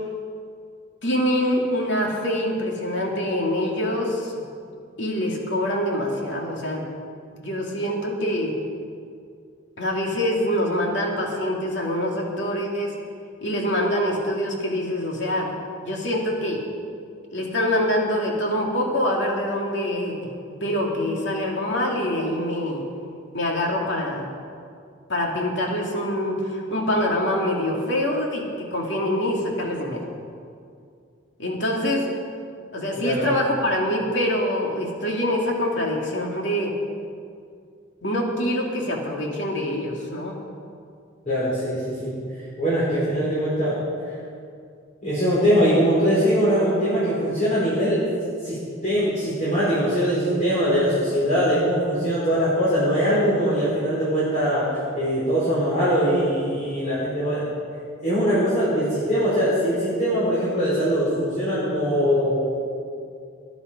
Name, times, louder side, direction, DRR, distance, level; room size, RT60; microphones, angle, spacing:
voice 1, 1.0-4.4 5.0-6.9 7.3-8.6 9.8-13.0 13.4-15.5 15.8-16.6 17.3-22.8 23.3-24.3 25.1-30.0 31.4-32.1 32.7-36.7 38.0-40.4, left 1 dB, 60° left, -1 dB, 2.6 m, -25 dB
voice 2, 41.2-42.1 42.6-43.8 45.0-48.0 48.4-48.6 48.8-54.6 54.9-57.4 58.0-62.4, equal, 35° left, -10 dB, 4.8 m, -22 dB
19.0 x 11.0 x 5.3 m, 2.3 s
head